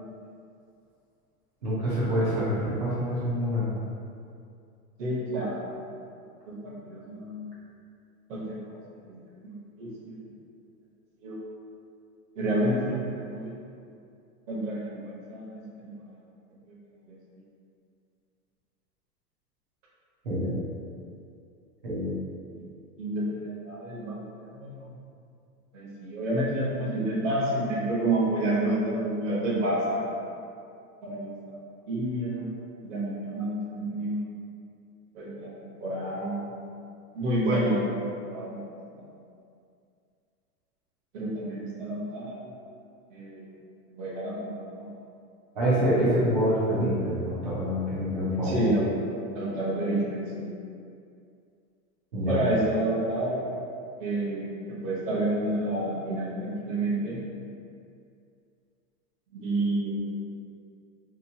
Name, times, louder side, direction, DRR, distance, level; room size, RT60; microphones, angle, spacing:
voice 1, 1.6-3.7 20.2-20.5 21.8-22.2 45.5-48.6 52.1-52.4, equal, 30° right, -10 dB, 0.5 m, -26 dB
voice 2, 5.0-5.6 6.5-7.5 8.3-8.8 9.1-9.2 9.4-10.2 11.2-11.4 12.4-13.5 14.5-15.9 16.7-16.8 17.1-17.2 23.0-24.2 24.5-24.9 25.7-30.0 31.0-31.6 31.9-32.5 32.8-34.3 35.1-36.4 37.1-38.7 38.9-39.0 41.1-42.5 43.1-43.5 44.0-44.9 48.4-48.9 49.3-50.5 52.3-53.5 54.0-57.2 59.3-60.0, right 1 dB, 50° right, -7 dB, 0.9 m, -29 dB
2.9 x 2.3 x 2.6 m, 2.4 s
supercardioid pair, 165°, 48 cm